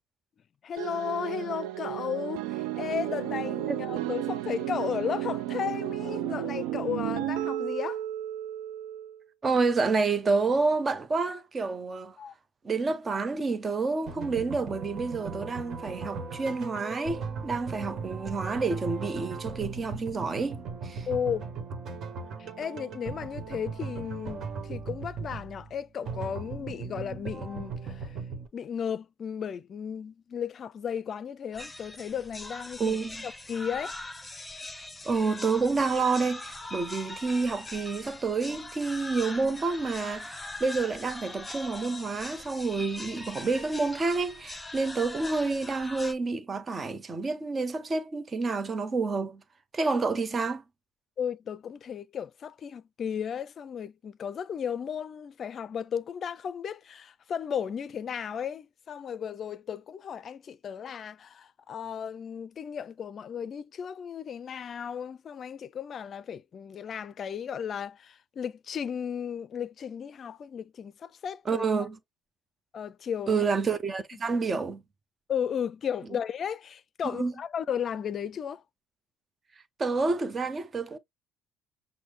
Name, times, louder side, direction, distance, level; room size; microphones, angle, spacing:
voice 1, 0.6-8.0 12.2-12.3 21.1-21.5 22.4-28.2 28.5-33.0 33.2-34.0 51.2-71.6 72.7-73.4 75.3-78.6, left 8 dB, 50° left, 0.4 m, -34 dB
sound 1, 0.8-9.2, right 13 dB, 80° right, 0.4 m, -33 dB
voice 2, 9.4-12.2 12.6-21.1 32.8-33.2 35.0-49.4 49.7-50.6 71.5-72.0 73.3-74.8 77.1-77.3 79.8-81.0, right 4 dB, 35° right, 0.9 m, -29 dB
sound 2, 14.0-28.5, right 5 dB, 55° right, 1.3 m, -38 dB
sound 3, 31.5-46.1, left 2 dB, 10° left, 0.9 m, -41 dB
6.0 x 2.2 x 3.4 m
supercardioid pair, 70°, 0 cm